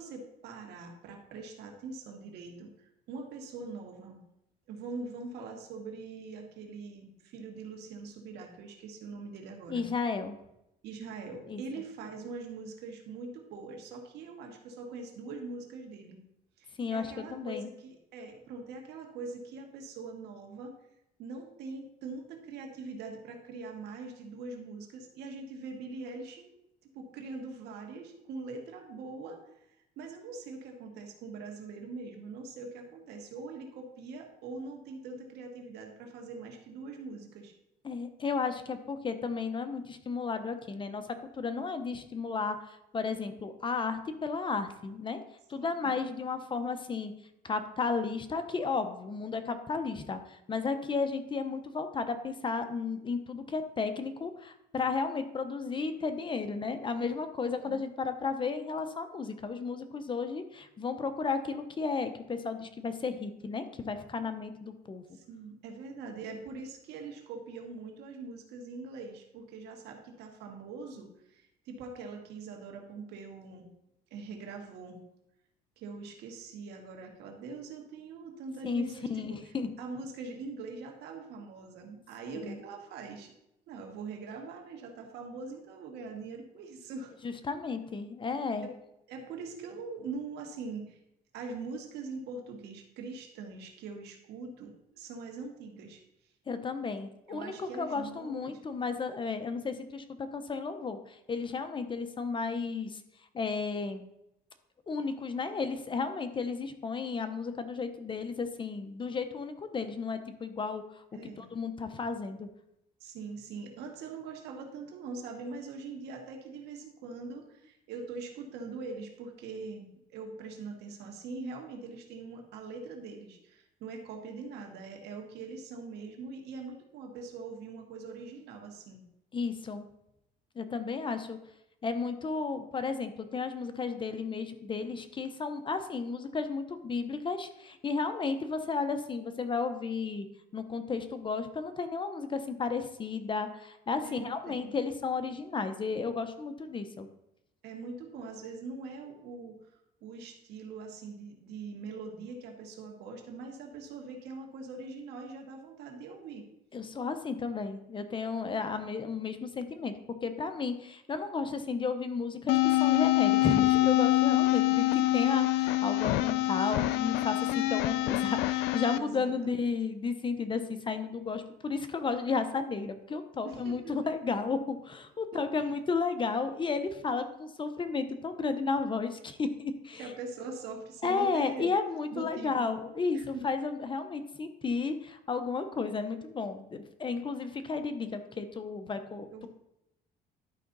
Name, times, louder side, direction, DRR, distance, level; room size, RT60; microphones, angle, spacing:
voice 1, 0.0-4.2 4.7-9.9 10.8-16.2 16.6-20.8 21.2-26.5 26.9-29.5 30.0-37.5 45.6-46.0 57.5-57.8 65.1-73.7 74.1-75.0 75.8-83.3 83.7-87.1 88.6-88.7 89.1-91.0 91.3-96.0 97.3-98.6 111.1-111.5 113.0-129.0 144.0-144.7 147.6-149.7 150.0-156.4 164.5-164.7 168.9-169.7 173.4-174.0 175.3-175.4 180.0-181.7 182.1-182.7 183.1-183.4 189.3-189.5, right 4 dB, 80° right, 2 dB, 1.8 m, -43 dB
voice 2, 9.7-10.4 11.5-11.6 16.8-17.7 37.8-41.0 41.4-45.2 45.5-47.1 47.4-65.0 78.6-78.8 79.1-79.7 82.3-82.6 87.2-88.7 96.5-103.0 103.3-104.1 104.9-112.5 129.3-129.9 130.6-131.4 131.8-140.3 140.5-147.1 156.7-159.9 160.2-167.4 167.7-180.1 181.0-189.5, left 4 dB, 30° left, 9 dB, 0.8 m, -33 dB
sound 1, 162.5-169.0, left 17 dB, 85° left, 0.4 m, -25 dB
11.5 x 5.0 x 4.0 m, 0.83 s
cardioid pair, 110°, 17 cm